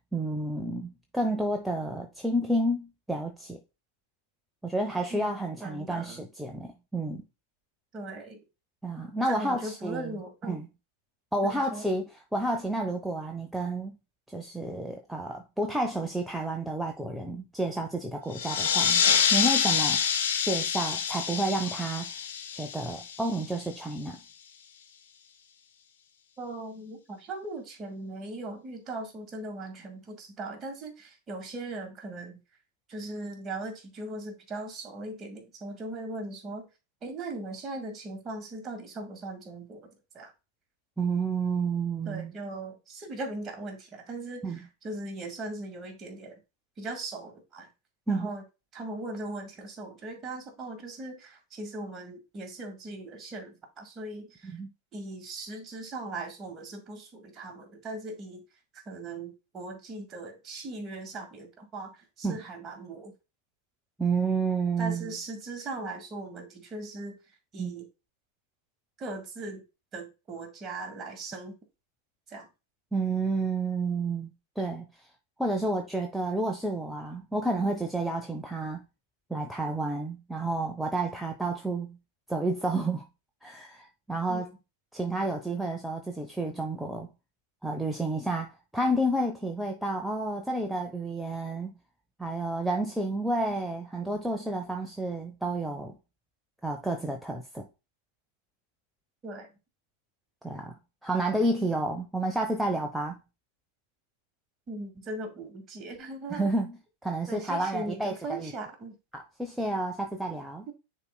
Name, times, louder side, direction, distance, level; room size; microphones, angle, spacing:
voice 1, 0.1-3.6 4.6-7.2 8.8-10.2 10.5-10.7 11.3-12.0 12.3-13.9 14.3-19.0 19.3-22.2 22.5-24.2 41.0-42.3 44.4-44.6 48.1-48.3 54.4-54.7 62.2-62.4 64.0-65.1 67.6-67.7 72.9-74.3 74.6-74.9 75.4-78.8 79.3-82.0 82.3-83.1 83.4-84.5 84.9-87.1 87.6-91.8 92.2-95.9 96.6-97.7 100.4-100.8 101.0-103.2 106.3-106.7 107.0-108.5 109.1-110.7, right 2 dB, 5° right, 0.7 m, -30 dB
voice 2, 5.6-6.2 7.9-8.4 9.3-10.6 11.4-11.8 26.4-32.4 32.9-36.7 37.0-39.8 40.1-40.3 42.1-46.4 46.8-47.7 48.1-48.4 48.7-54.5 54.9-58.4 58.7-63.1 64.8-67.2 67.5-67.8 69.0-69.6 69.9-71.5 72.3-72.5 84.3-84.4 99.2-99.5 104.7-106.5 107.3-109.0, right 2 dB, 25° right, 2.0 m, -39 dB
sound 1, 18.3-23.5, left 7 dB, 60° left, 1.1 m, -27 dB
9.7 x 4.4 x 2.2 m
figure-of-eight pair, 90°, 0 cm